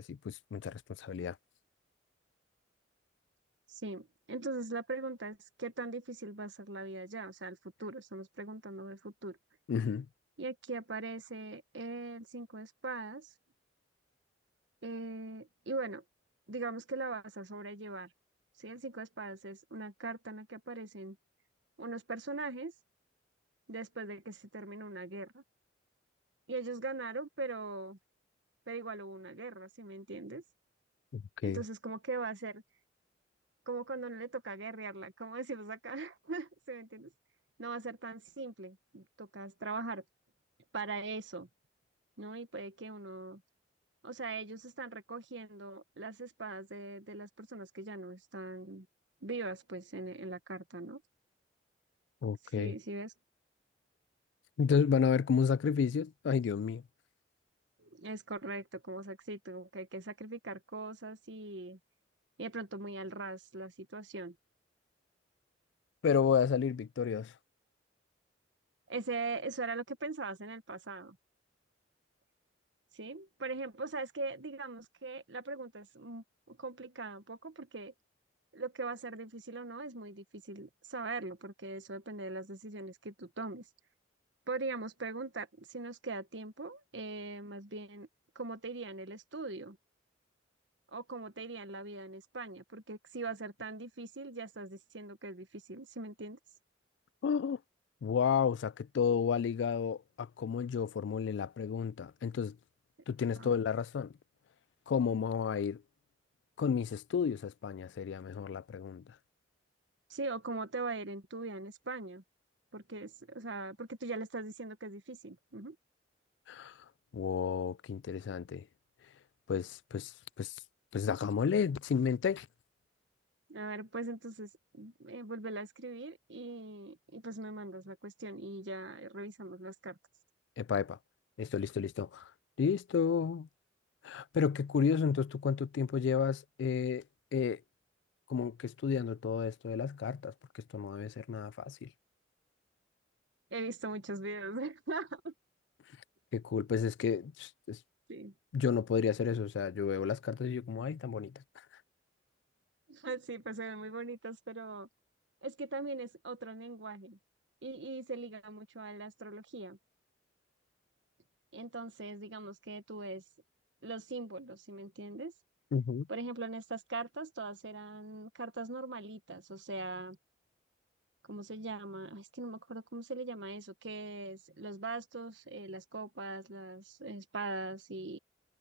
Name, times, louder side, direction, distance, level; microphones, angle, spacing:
voice 1, 0.0-1.4 9.7-10.1 31.1-31.6 52.2-52.7 54.6-56.8 66.0-67.3 97.2-97.6 98.0-102.6 103.1-104.1 104.9-105.8 106.6-109.0 116.5-116.7 117.1-118.7 119.5-120.1 120.4-120.6 120.9-122.5 130.6-131.0 131.4-132.3 132.6-133.5 134.0-137.0 137.3-137.6 138.3-140.3 140.7-141.9 146.3-147.8 148.5-151.4 165.7-166.1, left 6 dB, 70° left, 0.3 m, -31 dB
voice 2, 3.8-9.4 10.4-13.3 14.8-16.0 16.5-18.1 18.6-21.2 21.8-22.7 23.7-25.4 26.5-28.0 28.7-30.4 31.4-32.6 33.7-37.1 37.6-40.0 40.7-41.5 42.2-43.4 44.0-48.9 49.2-51.0 52.6-53.1 57.8-61.8 62.4-64.3 68.9-71.2 72.9-77.9 78.5-83.7 84.5-88.1 88.3-89.8 90.9-96.4 103.4-103.5 110.1-112.2 112.7-115.8 123.5-130.0 143.5-145.3 148.1-148.3 152.9-154.9 155.4-157.2 157.6-159.8 161.5-163.2 163.8-165.3 166.1-170.2 171.3-178.2, right 3 dB, 75° right, 1.3 m, -41 dB
head